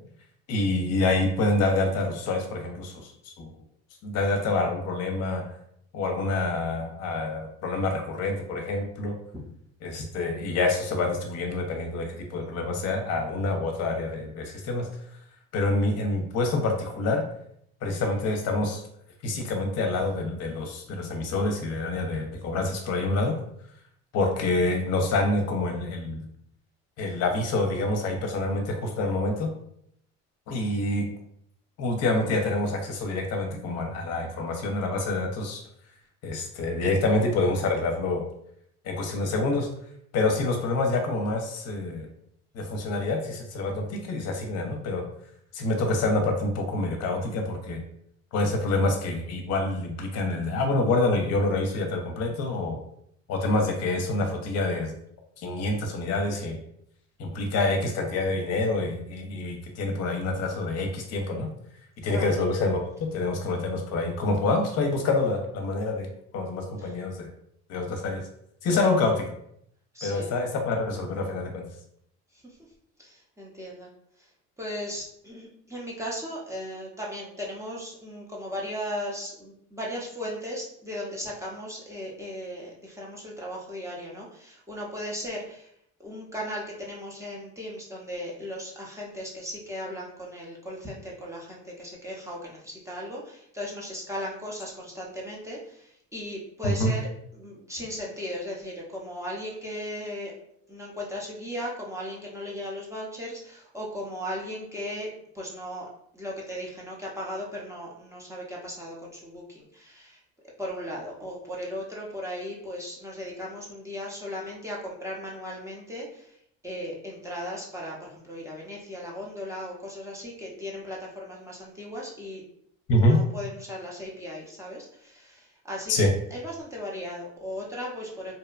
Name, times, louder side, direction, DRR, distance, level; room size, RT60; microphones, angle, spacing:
voice 1, 0.5-3.1 3.4-3.5 4.0-5.4 5.9-9.1 9.8-14.9 15.5-17.2 17.8-18.8 19.2-23.4 24.1-26.2 27.0-29.5 30.5-31.0 31.8-35.6 36.2-38.2 38.8-39.7 40.1-42.1 42.5-45.0 45.5-47.8 48.3-52.8 53.3-54.9 55.4-56.6 57.2-61.5 62.0-62.8 63.1-66.1 66.3-67.3 67.7-68.2 68.6-69.1 70.0-71.6 96.6-96.9 122.9-123.2 125.9-126.1, left 2 dB, 60° left, 3 dB, 0.6 m, -27 dB
voice 2, 66.6-66.9 68.7-69.0 69.9-70.3 72.3-72.6 73.0-73.9 74.2-74.3 74.6-85.7 86.0-100.3 100.7-105.1 105.3-105.9 106.1-110.2 110.6-116.4 116.6-122.4 123.0-128.3, equal, 10° right, -4 dB, 0.6 m, -37 dB
2.7 x 2.1 x 2.4 m, 0.70 s
supercardioid pair, 100°, 30 cm